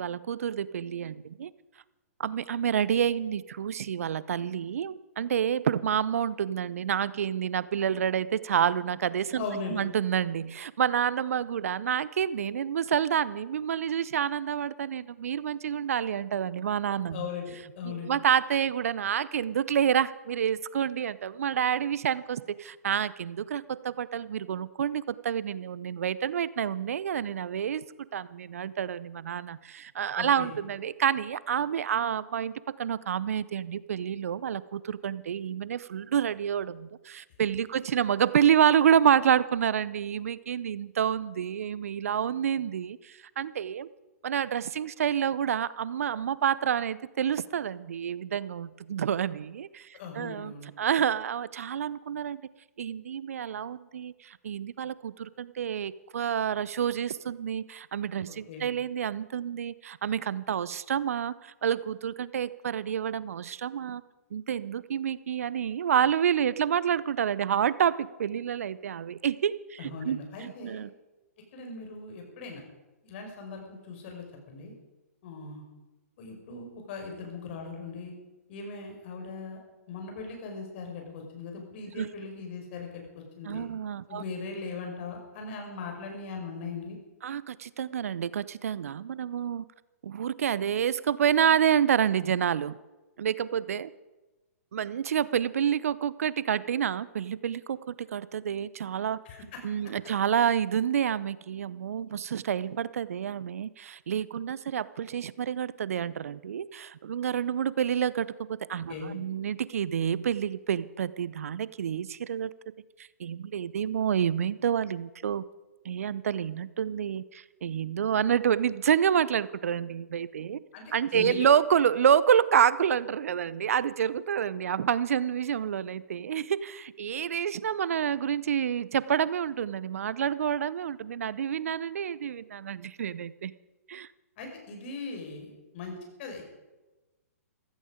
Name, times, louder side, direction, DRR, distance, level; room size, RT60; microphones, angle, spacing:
voice 1, 0.0-1.5 2.2-9.4 9.7-17.3 17.8-27.8 28.1-43.9 44.2-52.4 52.8-64.0 64.3-70.2 70.4-70.9 81.9-82.1 83.4-84.2 87.2-89.6 90.0-92.7 93.2-93.9 94.7-99.2 99.6-112.5 113.2-115.4 115.8-120.6 120.9-133.5 133.9-134.1, right 8 dB, 65° right, 18 dB, 0.6 m, -28 dB
voice 2, 9.3-9.8 17.1-18.2 30.1-30.5 49.9-50.7 58.3-58.6 69.8-70.9 71.5-72.6 73.0-74.7 75.2-75.6 76.2-78.1 78.5-79.6 79.9-83.0 83.4-83.7 84.1-87.0 99.2-99.7 108.9-109.1 120.7-121.5 134.4-135.9 136.2-136.4, left 4 dB, 45° left, 2 dB, 5.2 m, -39 dB
16.0 x 14.5 x 5.1 m, 1.1 s
figure-of-eight pair, 125°, 8 cm